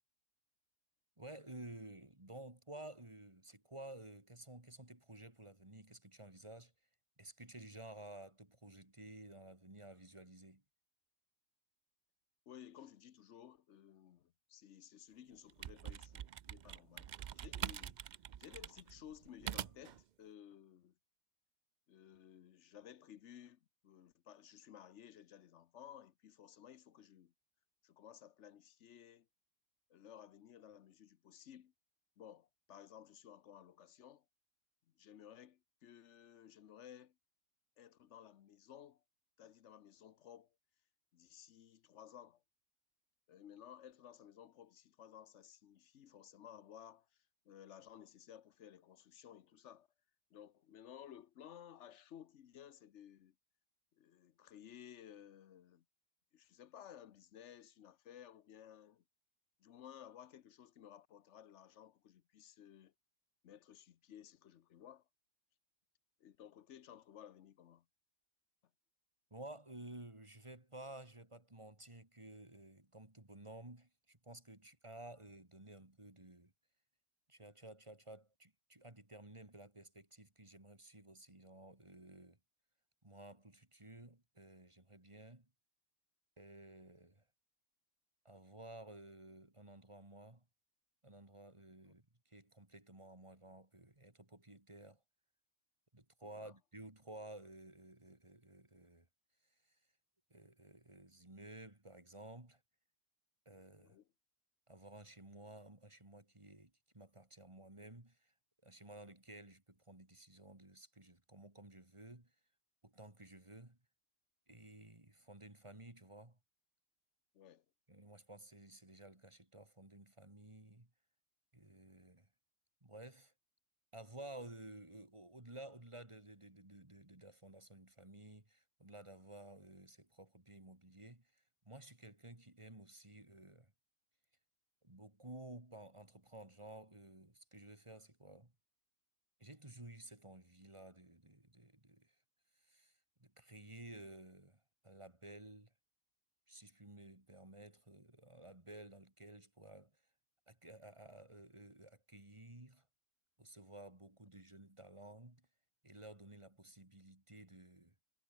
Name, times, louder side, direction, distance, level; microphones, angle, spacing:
voice 1, 1.2-6.7 7.2-10.6 69.3-76.5 77.3-82.4 83.0-85.5 86.4-87.2 88.2-90.4 91.0-95.0 95.9-99.1 100.3-102.6 103.4-104.0 104.7-108.3 108.6-112.3 112.8-113.8 114.5-116.4 117.9-120.9 121.5-122.3 122.8-123.3 123.9-133.7 134.8-138.5 139.4-142.1 142.6-145.7 146.5-149.9 150.5-152.9 153.4-155.5 155.8-157.9, right 1 dB, 20° right, 2.8 m, -54 dB
voice 2, 12.5-18.0 18.4-20.9 21.9-27.3 27.8-29.3 29.9-31.7 32.2-34.3 34.9-37.2 37.8-39.0 39.4-40.6 41.1-42.4 43.3-49.9 50.3-53.3 53.9-55.8 56.3-59.0 59.6-62.9 63.4-65.1 66.2-67.9 91.8-91.9 96.4-96.5 103.8-104.1 117.3-117.6, left 10 dB, 65° left, 1.0 m, -57 dB
sound 1, 15.3-20.0, right 9 dB, 70° right, 0.4 m, -45 dB
omnidirectional pair, 1.4 m